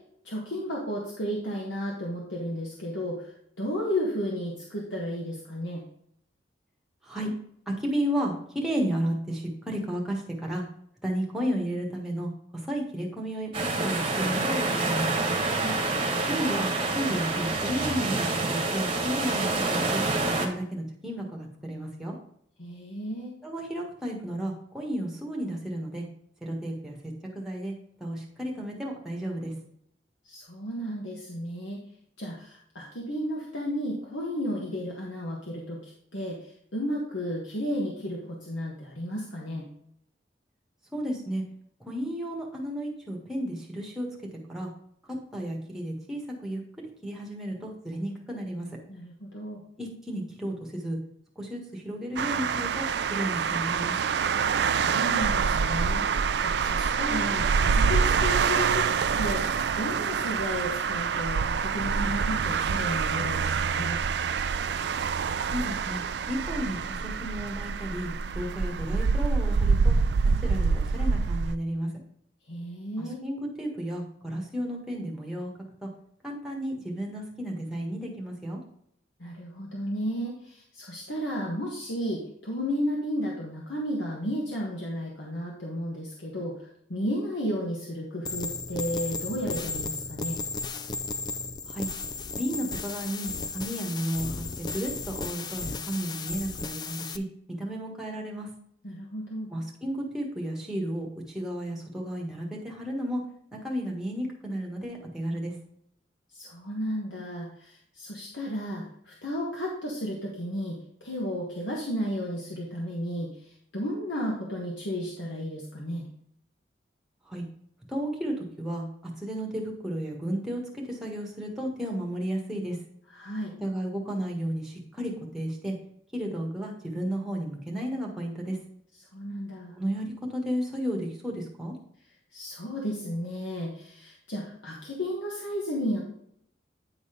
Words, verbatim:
貯金箱を作りたいなって思ってるんですけど、どういう風に作ったらいいですかね？はい。空き瓶はきれいに洗ってしっかり乾かしてから、蓋にコインを入れるための細い切れ込みを用意してみると安心です。瓶は金属やスリランになっていて、きれいな場所に置いてそれだけの貯金箱が作れますよ。へえ。蓋が開くタイプならコインをすぐに出せるので、セロテープや接着剤で蓋をしっかり留めても大丈夫です。そうなんですね。じゃあ、空き瓶の蓋にコインを入れる穴を開けるときって、うまくきれいに切るコツなんてありますかね？そうですね。コイン用の穴の位置をペンで印をつけてから、カッターや切りで小さくゆっくり切り始めるとずれにくくなります。なるほど。一気に切ろうとせず、少しずつ広げるように切るときれいに仕上がります。そうなんですね。そしたら、自分式の切り口ってどんな素材を使うと空き瓶の穴ときれいに入れられますかね？そうですね。リボンに麻紐を巻いたり、廊下やドライフラワーを貼るとナチュラルでおしゃれな感じになります。へマスえ。キングテープやガラス用のペンで模様を描くと簡単に自分の好きなデザインにできますよ。なるほどね。そしたら、もし透明な瓶だと中身が見えちゃうんじゃないかなって思うんですけど、見えないようにする工夫ってどうやればいいですかね？はい。瓶の外側に紙や布を貼ってぐるっと覆うと中身が見えなくなりますし、見た目も変えられます。なるほど。マスキングテープやシールを内側や外側に並べて貼るのも中身が見えにくくなるのでお手軽です。そうなんだ。そしたら、蓋をカットするときに手を怪我しないようにするために、どんなことに注意したらいいですかね？はい。蓋を切るときは厚手の手袋や軍手をつけて作業すると手を守りやすいです。はい。蓋が動かないようにしっかり固定して、切る道具は自分の方に向けないのがポイントです。そうなんだ。このやり方で作業できそうですか？そうですね。じゃあ、空き瓶のサイズによ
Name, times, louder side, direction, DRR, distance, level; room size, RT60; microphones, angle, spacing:
voice 1, 0.2-5.8 15.5-15.8 22.6-23.3 30.2-31.8 32.2-39.7 48.9-49.6 54.7-59.4 59.8-64.0 72.5-73.2 79.2-90.4 98.8-99.5 106.3-116.1 123.1-123.5 129.1-129.7 132.3-136.0, equal, 85° left, -3 dB, 1.5 m, -33 dB
voice 2, 7.7-10.6 11.0-15.1 16.3-20.0 20.3-22.1 23.4-26.0 26.4-27.7 28.0-29.5 40.9-41.4 41.8-44.1 44.5-44.7 45.3-46.6 47.0-48.7 49.8-51.0 51.3-53.9 65.5-68.1 68.3-69.9 70.2-71.9 73.0-75.5 75.8-75.9 76.2-78.6 91.7-91.9 92.4-94.9 95.2-97.3 97.6-98.5 99.5-103.2 103.5-105.5 117.3-117.5 117.9-118.9 119.2-122.8 123.6-125.7 126.1-128.6 129.8-131.7, equal, ahead, -1 dB, 1.6 m, -33 dB
sound 1, 13.5-20.5, right 2 dB, 30° right, 1.2 m, -27 dB
sound 2, 52.2-71.6, right 5 dB, 65° right, 0.4 m, -26 dB
sound 3, 88.3-97.2, left 4 dB, 20° left, 0.3 m, -35 dB
9.7 x 4.1 x 5.1 m, 0.70 s
head